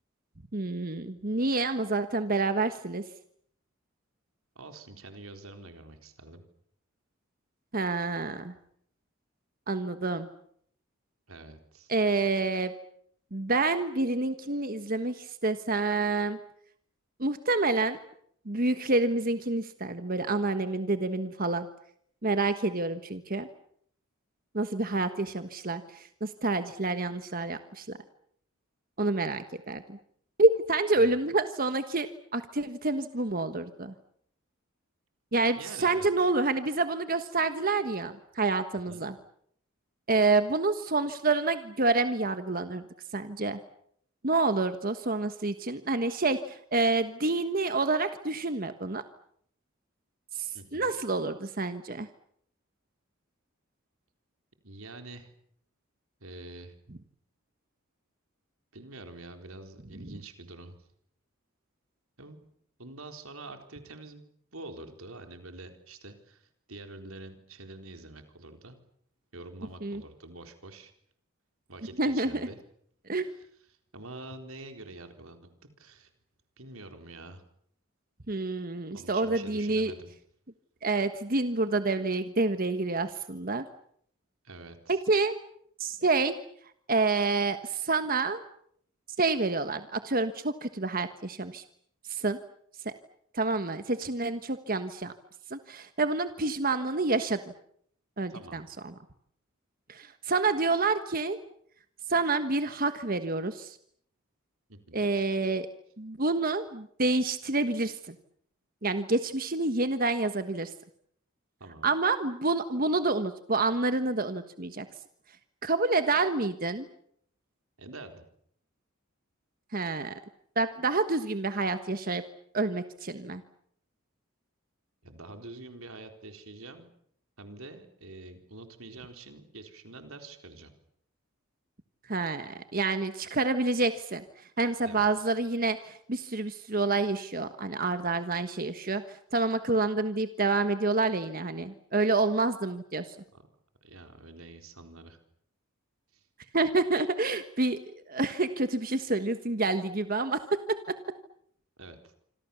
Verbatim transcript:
Hımm. Niye? Ama zaten berabersiniz. Olsun, kendi gözlerimle görmek isterdim. He. Anladım. Evet. Eee, ben birininkini izlemek istesem muhtemelen büyüklerimizinkini isterdim. Böyle anneannemin, dedemin falan. Merak ediyorum çünkü. Nasıl bir hayat yaşamışlar? Nasıl tercihler, yanlışlar yapmışlar? Onu merak ederdim. Peki sence ölümden sonraki aktivitemiz bu mu olurdu? Yani Yani. sence ne olur? Hani bize bunu gösterdiler ya Hı hı. hayatımızı. Eee, bunun sonuçlarına göre mi yargılanırdık sence? Ne olurdu sonrası için? Hani şey, eee, dini olarak düşünme bunu. Hı S hı. nasıl olurdu sence? Yani, eee, bilmiyorum ya, biraz ilginç bir durum. Ama bundan sonra aktivitemiz bu olurdu. Hani böyle işte diğer ölülerin şeylerini izlemek olurdu. Hı Yorumlamak hı. olurdu. Boş boş vakit geçerdi. Ama neye göre yargılanırdık? Bilmiyorum ya. Hımm, Onun işte için bir orada şey dini düşünemedim. evet, din burada devreye devreye giriyor aslında. Evet. Peki, şey, eee, sana şey veriyorlar, atıyorum çok kötü bir hayat yaşamışsın, se tamam mı? Seçimlerini çok yanlış yapmışsın ve bunun pişmanlığını yaşadın öldükten Tamam. sonra. Sana diyorlar ki, sana bir hak veriyoruz. Hı hı. Eee, bunu değiştirebilirsin. Yani geçmişini yeniden yazabilirsin. Tamam. Ama bun bunu da unut, bu anlarını da unutmayacaksın. Kabul eder miydin? Ederdim. He, da daha düzgün bir hayat yaşayıp ölmek için mi? Ya daha düzgün bir hayat yaşayacağım. Hem de e, unutmayacağım için geçmişimden ders çıkaracağım. He, yani çıkarabileceksin. Hani mesela Evet. bazıları yine bir sürü bir sürü olay yaşıyor. Hani art arda aynı şey yaşıyor. Tamam akıllandım deyip devam ediyorlar ya yine hani. Öyle olmazdı mı diyorsun? Ya öyle insanları. Bir kötü bir şey söylüyorsun geldiği gibi ama. Evet.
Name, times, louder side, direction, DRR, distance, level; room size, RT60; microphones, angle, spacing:
voice 1, 0.5-3.0 7.7-8.5 9.7-10.3 11.9-12.7 13.3-16.4 17.2-18.0 18.4-21.7 22.2-23.5 24.5-28.0 29.0-30.0 30.4-33.9 35.3-39.1 40.1-42.8 43.1-43.6 44.2-49.0 50.3-52.1 60.0-60.2 69.8-70.0 72.0-72.5 73.1-73.3 78.3-79.9 80.8-83.6 84.9-85.3 85.8-86.3 86.9-88.4 89.2-91.6 92.1-92.4 92.8-92.9 93.3-95.1 95.5-97.4 98.2-98.9 99.9-101.4 102.1-103.8 104.9-105.7 106.0-108.1 108.8-110.7 111.8-114.9 115.6-116.9 119.7-120.1 120.6-122.2 122.5-123.4 132.1-134.2 134.6-143.1 146.5-147.8 148.1-151.0, right 3 dB, 45° right, 10 dB, 1.4 m, -28 dB
voice 2, 4.6-6.4 11.3-11.9 31.0-31.2 35.6-36.1 38.9-39.0 50.5-50.9 54.6-55.3 56.2-56.7 58.7-60.8 62.2-62.4 62.8-64.2 64.5-68.8 69.3-70.9 71.7-72.6 73.2-73.3 73.9-75.5 75.8-76.1 76.6-77.4 78.9-80.1 84.4-85.0 98.3-98.6 104.7-105.0 111.6-111.9 117.8-118.3 125.0-126.8 127.4-130.7 134.8-135.1 143.3-143.4 143.8-145.2 146.1-146.2 151.8-152.0, right 2 dB, 80° right, 6 dB, 4.0 m, -46 dB
27.0 x 26.0 x 7.1 m, 0.67 s
head